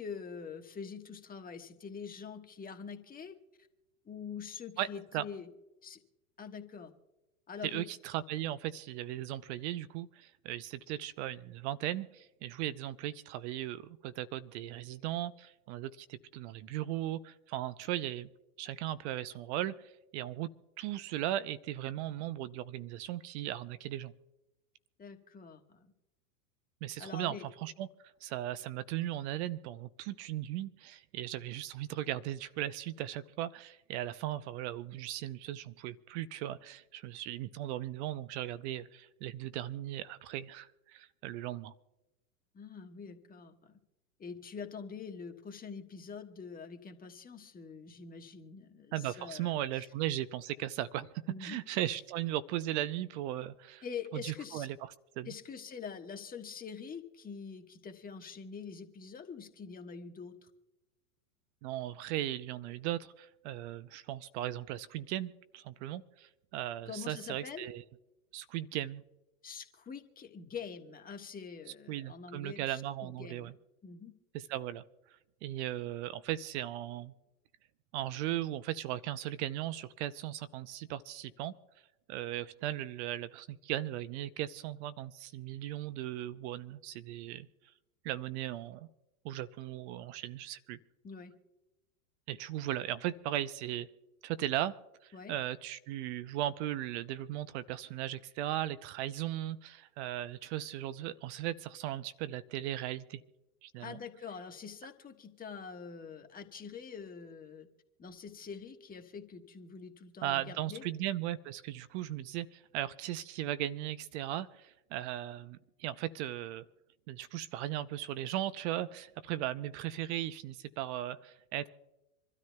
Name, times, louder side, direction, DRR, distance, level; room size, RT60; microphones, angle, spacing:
voice 1, 0.0-3.3 4.0-5.5 5.8-6.0 6.4-6.9 7.5-7.8 25.0-25.9 27.0-27.5 42.5-43.8 44.2-49.8 51.3-51.6 53.8-54.7 55.2-60.4 66.9-67.7 69.4-73.5 73.8-74.2 91.0-91.3 95.1-95.3 103.8-107.7 108.0-110.8, left 6 dB, 20° left, 5 dB, 1.4 m, -45 dB
voice 2, 7.6-18.3 18.6-20.5 20.8-24.1 26.8-41.7 48.9-51.1 51.4-53.8 54.1-54.9 55.2-55.3 61.6-67.8 68.3-69.0 71.9-73.5 74.3-77.1 77.9-81.5 82.1-87.5 88.0-88.9 89.2-90.8 92.3-93.9 94.2-94.7 95.0-103.2 103.6-104.0 110.2-116.6 117.1-121.7, right 13 dB, 50° right, 14 dB, 0.7 m, -37 dB
27.0 x 13.0 x 2.3 m, 0.95 s
hypercardioid pair, 105°, 44 cm